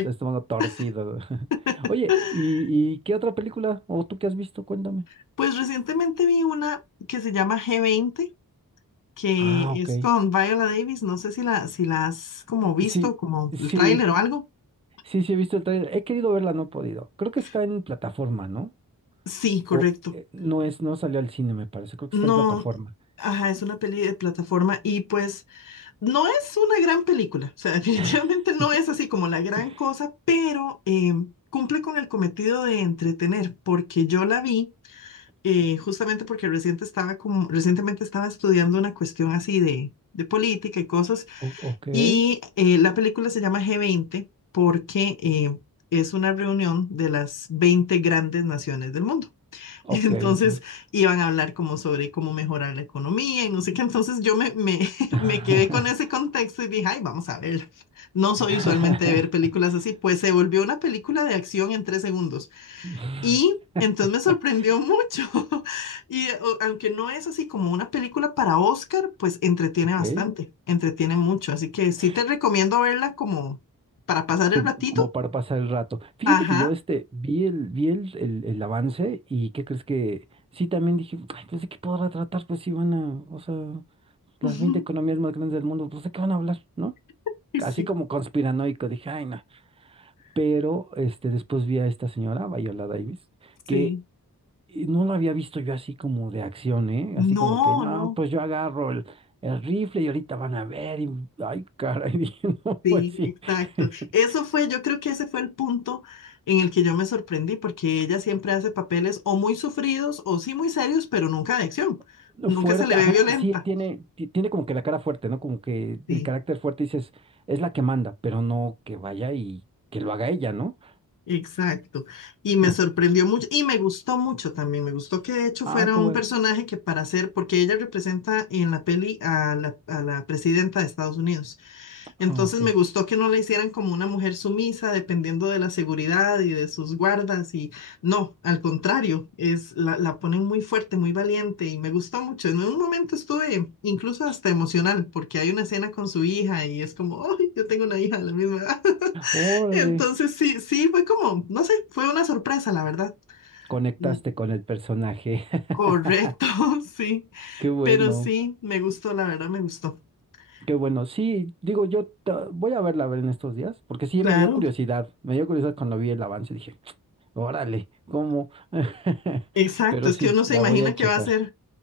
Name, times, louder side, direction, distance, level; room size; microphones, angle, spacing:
voice 1, 0.0-1.5 1.8-5.0 9.4-10.1 12.9-13.1 13.5-14.0 15.0-18.7 19.7-19.8 20.1-22.9 28.0-28.2 29.6-29.8 41.4-42.2 49.8-50.6 55.1-55.8 58.5-59.2 62.8-63.4 70.0-70.2 72.0-72.2 74.5-80.2 80.5-83.8 84.4-86.9 87.6-89.4 89.9-90.1 90.4-93.2 93.4-93.9 94.7-103.9 112.4-117.1 117.5-119.6 119.9-120.9 122.6-122.7 125.7-126.2 132.3-132.7 149.3-150.0 153.7-155.8 156.2-156.3 157.6-158.3 160.7-166.7 167.4-169.4 169.9-171.3, right 2 dB, 15° right, 0.3 m, -27 dB
voice 2, 1.5-2.6 5.4-6.8 7.1-8.3 9.2-14.4 19.3-20.1 22.1-22.7 23.2-44.3 44.5-45.6 45.9-49.3 49.5-57.7 58.0-73.6 74.1-75.1 76.3-76.7 84.4-84.8 87.5-87.9 93.7-94.0 97.2-98.2 102.8-112.0 112.5-113.6 116.1-116.3 121.3-153.1 153.5-153.7 154.0-154.2 155.8-160.0 164.2-164.6 169.6-171.5, left 7 dB, 60° left, 0.5 m, -24 dB
2.7 x 2.4 x 2.7 m
wide cardioid pair, 75°, 37 cm